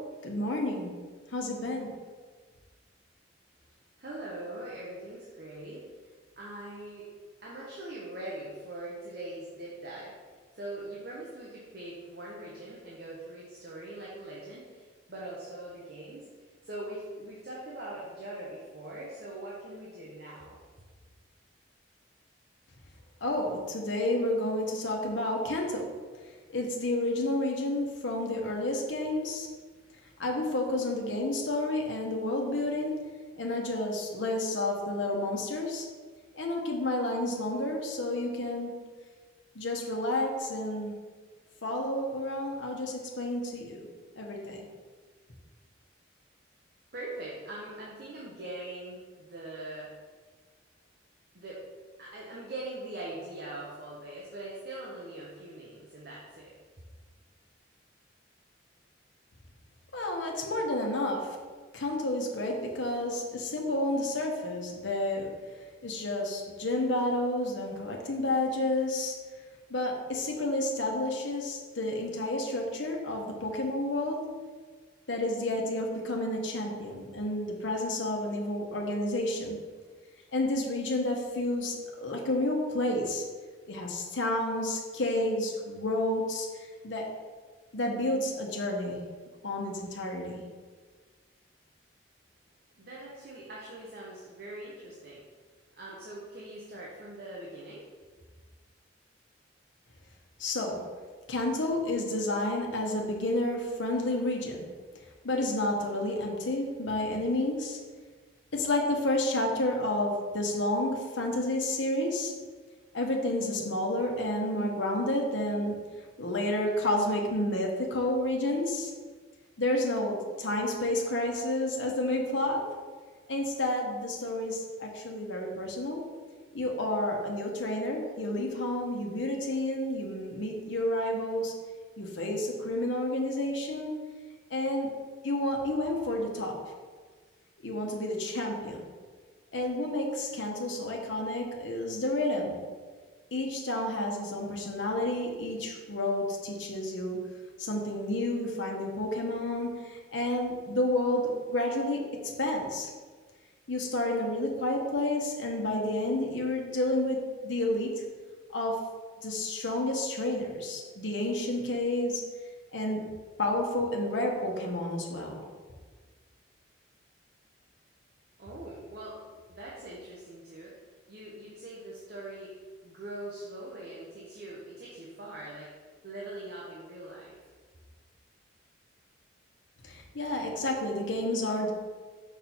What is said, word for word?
Good morning. How's it been? Hello, everything's great. I am actually ready for today's deep dive. So, you promised we could pick one region and go through its story like a legend, but also the games. So, we've we've talked about yoga before, so what can we do now? Oh, today we're going to talk about Kanto. It's the original region from the earliest games. I will focus on the game story and the world building, and I just less of the little monsters. And I'll keep my lines longer so you can just relax and follow around. I'll just explain to you everything. Perfect. I'm I'm thinking I'm getting the the I, I'm getting the idea of all this, but I still only knew a few names, and that's it. Well, it's more than enough. Kanto is great because it's simple on the surface. There is just gym battles and collecting badges, but it secretly establishes the entire structure of the Pokemon world. That is the idea of becoming a champion and the presence of an evil organization. And this region that feels like a real place. It has towns, caves, roads that that builds a journey on its entirety. That actually actually sounds very interesting. Um, so can you start from the beginning? So, Kanto is designed as a beginner-friendly region, but it's not totally empty by any means. It's like the first chapter of this long fantasy series. Everything's smaller and more grounded than later cosmic mythical regions. There's no time space crisis as the main plot. Instead, the story is actually very personal. You are a new trainer, you leave home, you build a team, you meet your rivals, you face a criminal organization, and you, want, you aim for the top. You want to be the champion. And what makes Kanto so iconic is the rhythm. Each town has its own personality, each road teaches you something new, you find new Pokemon, and the world gradually expands. You start in a really quiet place, and by the end, you're dealing with the elite of the strongest trainers, the ancient caves, and powerful and rare Pokemon as well. Oh, well, that's interesting too. You you'd say the story grows slowly and it takes you it takes you far, like leveling up in real life. Yeah, exactly. The games are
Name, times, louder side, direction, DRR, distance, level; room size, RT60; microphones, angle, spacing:
voice 1, 0.2-0.9 1.3-1.9 23.2-25.8 26.5-29.5 30.2-32.9 33.4-35.9 36.3-38.7 39.5-40.9 41.6-43.8 44.2-44.7 59.9-61.2 61.7-65.3 65.8-69.1 69.7-74.2 75.1-79.6 80.3-83.2 83.7-86.5 86.8-87.1 87.7-89.0 89.4-90.4 100.4-100.8 101.3-104.7 105.2-107.8 108.5-112.3 112.9-115.8 116.2-118.9 119.6-122.6 123.3-126.0 126.5-131.5 132.0-133.9 134.5-134.9 135.2-136.5 137.6-138.8 139.5-142.6 143.3-147.2 147.6-152.0 152.4-152.9 153.7-157.2 157.4-157.9 158.5-158.8 159.2-162.2 162.7-163.0 163.4-165.4 179.8-181.7, left 1 dB, 90° left, 1 dB, 1.0 m, -30 dB
voice 2, 4.0-6.1 6.4-7.1 7.4-20.6 46.9-49.9 51.3-51.6 52.0-56.5 92.8-95.2 95.8-97.8 168.4-169.2 169.5-170.7 171.1-172.5 172.8-175.7 176.0-177.4, right 1 dB, 60° right, -5 dB, 1.0 m, -42 dB
5.9 x 4.4 x 4.3 m, 1.5 s
head